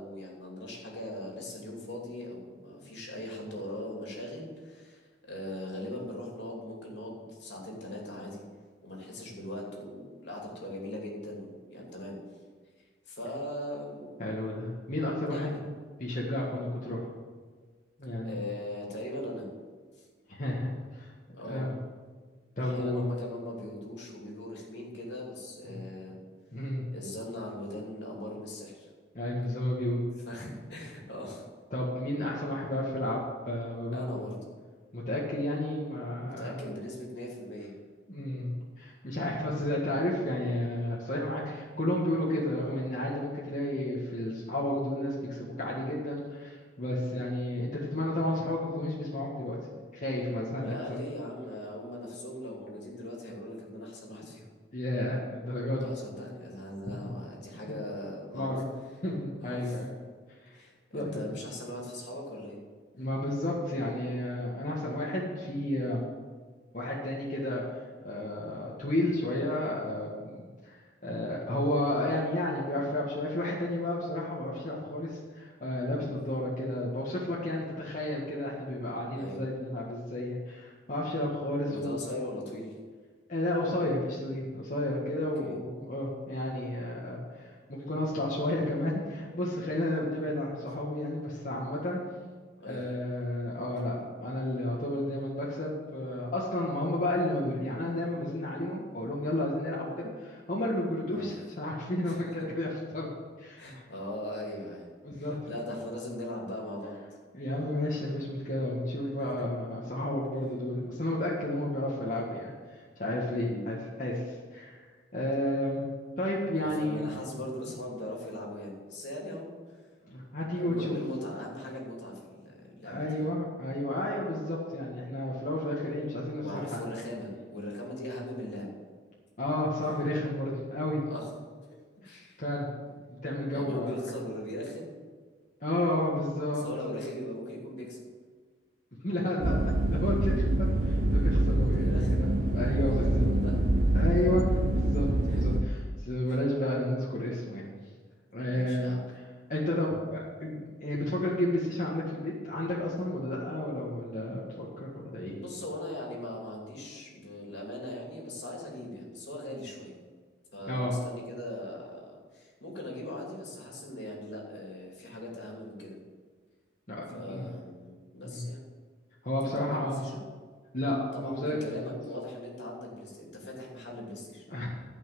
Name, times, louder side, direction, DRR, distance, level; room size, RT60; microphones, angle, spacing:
voice 1, 0.0-5.0 5.3-8.4 8.8-12.2 13.1-14.1 15.2-15.6 18.2-19.5 20.0-20.1 21.3-21.7 22.6-26.2 26.9-28.9 30.2-31.4 33.9-34.4 36.2-37.8 50.6-54.4 55.8-58.6 59.4-59.8 60.5-62.6 75.9-76.2 79.1-79.4 81.6-82.7 85.1-85.6 92.5-92.8 101.1-101.3 102.1-102.2 103.6-104.9 105.1-107.0 109.2-109.3 113.3-113.7 116.5-119.5 120.5-123.2 126.4-128.8 131.0-131.2 132.0-132.4 132.8-132.9 133.5-135.0 136.5-138.0 141.6-142.1 142.9-143.6 145.3-145.4 146.3-146.4 148.4-149.1 155.3-160.0 160.5-166.0 167.1-168.6 169.4-170.2 171.1-174.4, left 1 dB, 70° left, -1 dB, 3.0 m, -40 dB
voice 2, 14.2-15.5 16.0-17.1 18.0-18.4 20.3-21.1 21.4-21.7 22.6-23.0 25.7-25.8 26.5-26.8 29.1-30.0 31.7-34.0 34.9-36.6 38.1-38.5 38.8-49.6 49.9-51.0 54.7-55.9 57.0-57.2 58.3-58.6 59.0-59.9 60.9-61.2 63.0-66.0 66.7-67.6 68.0-70.8 71.0-82.0 83.3-92.0 92.6-103.1 103.4-103.8 105.0-105.4 107.3-114.8 115.1-115.8 116.2-117.0 120.0-120.9 122.8-126.8 129.4-131.0 132.0-132.1 132.4-132.7 133.1-134.0 135.6-136.7 139.0-142.3 142.5-143.3 143.9-144.4 144.7-145.1 145.3-147.7 148.3-149.0 149.5-155.4 160.7-160.9 166.9-167.5 168.2-168.4 169.2-170.0 170.7-171.9 174.5-174.7, left 1 dB, 45° left, -5 dB, 1.8 m, -32 dB
sound 1, 139.4-145.6, right 1 dB, 50° right, 0.7 m, -26 dB
13.0 x 5.7 x 7.8 m, 1.5 s
head